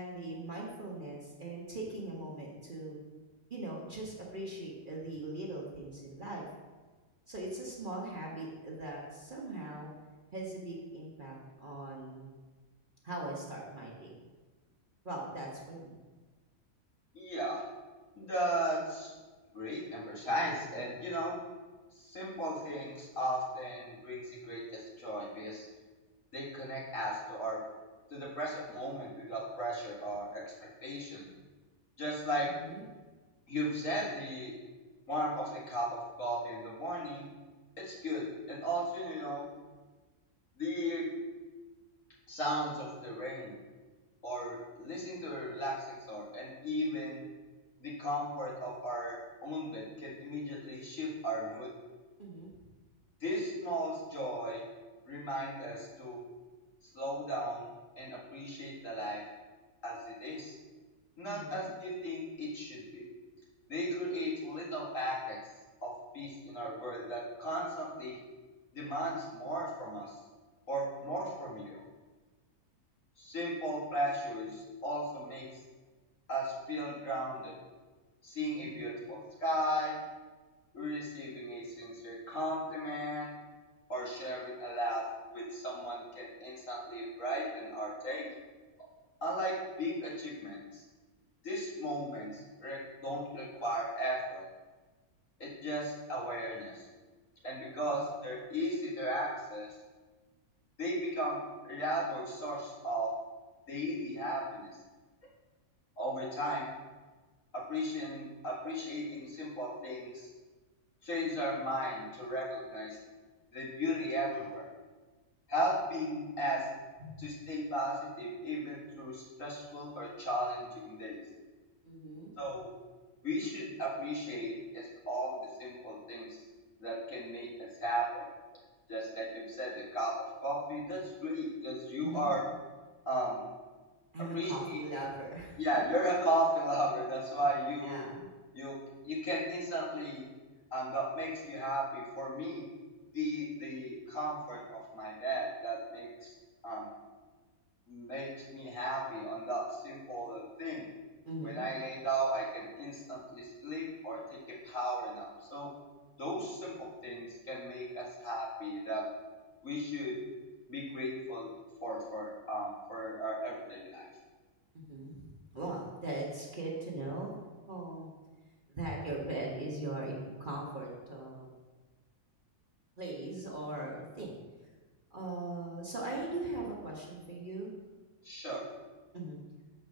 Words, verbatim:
the mindfulness and taking a moment to, you know, just appreciate the little things in life. So it's a small habit that somehow has a big impact on how I start my day. Well, that's for me. Yeah, that's great exercise. And you know, simple things often brings the greatest joy because they connect us to our to the present moment without pressure or expectation. Just like you've said, the warmth of a cup of coffee in the morning, it's good. And also, you know, the sounds of the rain or listening to a relaxing song and even the comfort of our own bed can immediately shift our mood. This small joy remind us to slow down and appreciate the life as it is, not Mm-hmm. as we think it should be. They create little packets of peace in our world that constantly demands more from us or more from you. Simple pleasures also makes us feel grounded. Seeing a beautiful sky, receiving a sincere compliment, or sharing a laugh with someone can instantly brighten our day. Unlike big achievements, these moments re- don't require effort, it's just awareness. And because they're easy to access, they become reliable source of daily happiness. Over time, appreciating, appreciating simple things trains our mind to recognize the beauty everywhere, helping us to stay positive even through stressful or challenging days. Mm-hmm. So we should appreciate is all the simple things that can make us happy. Just like you've said, the cup of coffee, that's great because you are um I'm a coffee appreciate lover. yeah, you're a coffee lover. That's why you Yeah. you you can instantly um that makes you happy. For me, the the comfort of my bed that makes um makes me happy on that simple thing. When Mm-hmm. I lay down, I can instantly sleep or take a power nap. So those simple things can make us happy that we should be grateful for for um for our everyday life. Mm-hmm. Well, that's good to know. Um, that your bed is your im- comfort uh, place or thing. Uh, so I do have a question for you. Sure. Mhm.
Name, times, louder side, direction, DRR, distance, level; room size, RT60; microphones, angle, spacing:
voice 1, 0.0-3.0 3.5-6.4 7.3-9.9 10.3-12.3 13.0-14.1 15.0-16.0 32.6-32.8 52.2-52.6 61.2-61.7 78.6-79.1 97.9-98.1 117.0-117.3 121.8-122.3 132.0-132.3 134.1-135.6 137.8-138.3 151.3-151.6 164.7-167.3 167.7-168.1 168.7-171.5 173.0-174.3 175.1-177.7 179.1-179.4, right 2 dB, 40° right, -3 dB, 1.1 m, -40 dB
voice 2, 17.1-17.6 18.2-19.1 19.5-21.4 22.0-25.7 26.3-27.6 28.1-30.4 30.8-31.3 32.0-32.5 33.5-34.5 35.1-37.3 37.8-39.5 40.6-41.0 42.3-43.6 44.2-47.2 47.8-51.7 53.2-54.6 55.1-56.2 56.9-57.7 58.0-59.2 59.8-60.6 61.2-63.0 63.7-65.4 65.8-68.1 68.7-70.1 70.7-71.7 73.2-75.4 76.3-77.6 78.2-80.0 80.7-83.3 83.9-85.0 85.3-88.3 88.8-88.9 89.2-90.8 91.4-94.5 95.4-96.9 97.4-99.7 100.8-101.4 101.6-103.1 103.7-104.7 106.0-106.7 107.7-110.3 111.0-113.0 113.5-114.6 115.5-116.7 117.2-121.2 122.4-122.7 123.2-126.4 126.8-127.5 127.8-128.3 128.9-130.1 130.4-132.4 133.1-133.4 134.3-134.8 135.6-138.0 138.5-138.8 139.0-140.2 140.7-142.6 143.1-146.3 146.6-146.9 147.9-150.8 151.4-154.2 154.6-155.7 156.2-159.0 159.6-160.2 160.7-161.5 161.8-164.1 178.2-178.6, equal, 60° left, -5 dB, 2.3 m, -36 dB
6.7 x 4.4 x 6.3 m, 1.3 s
omnidirectional pair, 1.6 m